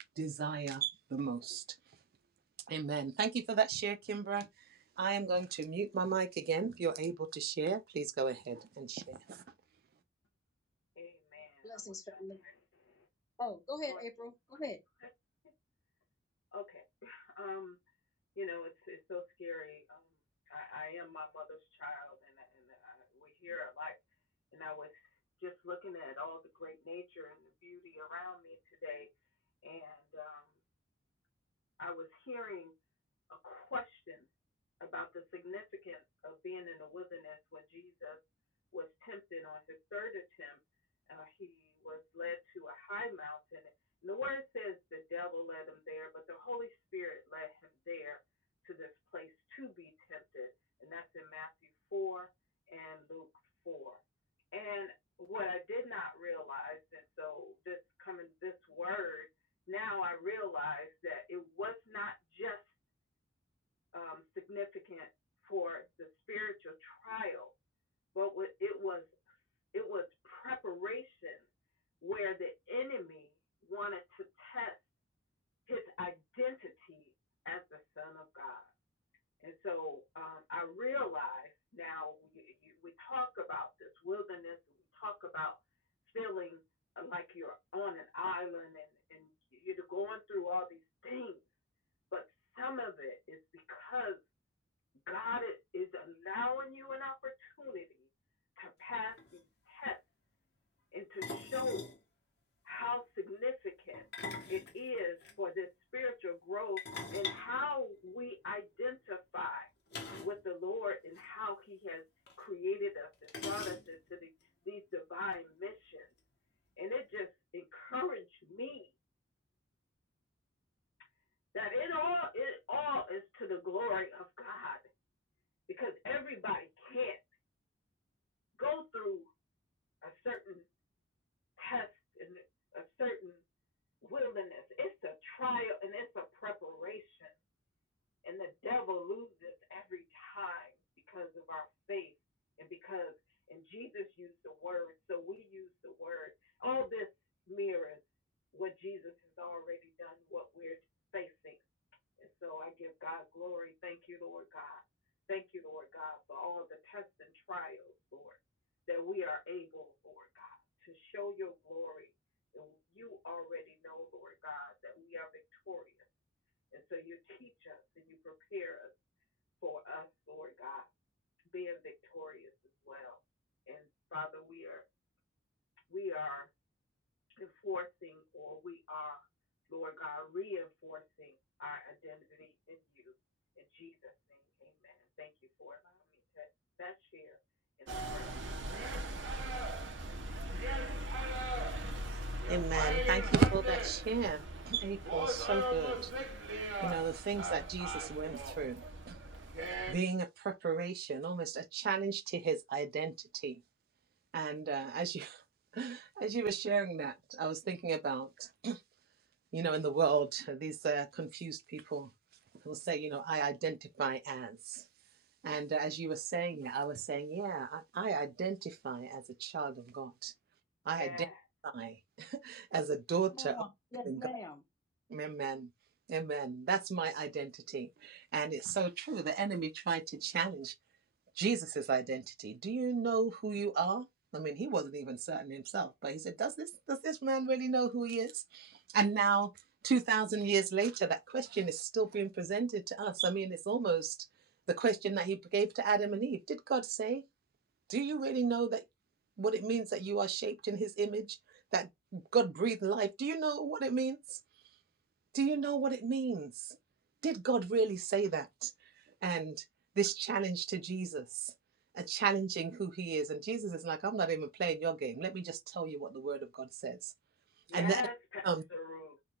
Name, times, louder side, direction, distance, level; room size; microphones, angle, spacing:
voice 1, 0.2-1.6 2.7-4.5 5.0-9.4 192.5-196.1 196.8-199.2 199.9-203.1 203.4-203.6 204.3-205.4 205.7-208.8 209.5-212.1 212.7-214.8 215.4-220.3 220.9-221.1 221.7-223.6 224.0-224.3 225.1-225.7 226.1-230.7 231.4-234.1 234.3-239.5 239.8-244.2 244.7-247.2 247.9-248.8 249.4-251.4 251.7-254.2 255.3-256.5 257.2-258.7 259.2-259.6 260.0-261.2 261.9-267.0 267.7-268.0 268.4-268.6, right 5 dB, 50° right, 0.3 m, -34 dB
voice 2, 11.0-12.5 13.9-14.0 16.5-17.8 18.4-20.0 20.5-23.9 24.5-25.0 25.4-27.4 27.6-28.6 28.8-29.1 29.6-30.4 31.8-32.7 33.4-34.2 34.8-38.2 38.7-39.6 39.9-40.6 41.1-43.6 44.0-47.5 47.9-48.2 48.6-50.5 50.8-51.5 51.9-52.3 52.7-53.3 53.7-54.0 54.5-54.9 55.2-59.3 59.7-62.6 63.9-64.2 64.5-65.1 65.4-67.5 68.1-69.0 69.7-71.4 72.0-73.3 73.7-74.8 75.7-77.0 77.4-78.7 79.4-84.6 84.9-85.6 86.1-86.6 87.0-91.4 92.1-92.2 92.5-94.2 95.1-97.8 98.6-100.0 100.9-101.9 102.6-104.0 104.5-106.8 107.1-109.7 110.2-112.0 112.4-113.1 113.4-114.3 114.7-116.1 116.8-118.9 121.5-124.8 125.8-127.2 128.6-129.2 130.0-130.6 131.6-131.9 132.2-132.4 132.7-133.4 134.0-137.3 138.2-140.7 141.1-142.1 142.6-143.1 143.5-146.3 146.6-147.1 147.5-148.0 148.5-149.1 149.4-150.8 151.1-151.5 152.2-154.8 155.3-157.0 157.5-158.3 158.9-160.6 160.8-162.1 162.5-165.3 165.7-165.8 166.7-167.8 168.1-168.9 169.6-170.8 171.5-172.5 172.9-173.2 173.7-173.9 174.1-174.8 175.9-176.5 177.4-179.2 179.7-181.3 181.6-182.8 183.7-184.1 184.6-185.3 185.6-185.8 186.4-186.5 186.8-187.4 188.1-188.3 220.9-221.4 267.7-268.4 268.7-269.2, left 4 dB, 80° left, 0.8 m, -41 dB
voice 3, 11.6-12.4 13.4-14.8 223.3-224.6, left 2 dB, 20° left, 0.6 m, -43 dB
sound 1, 98.9-99.0 99.2-99.4 101.2-102.0 103.9-105.3 106.8-108.4 109.9-110.4 110.7-110.8 111.1-111.2 112.3-112.4 113.3-114.1, left 4 dB, 55° left, 1.1 m, -44 dB
sound 2, 187.9-199.9, right 1 dB, 80° right, 0.9 m, -38 dB
3.7 x 2.3 x 2.8 m
head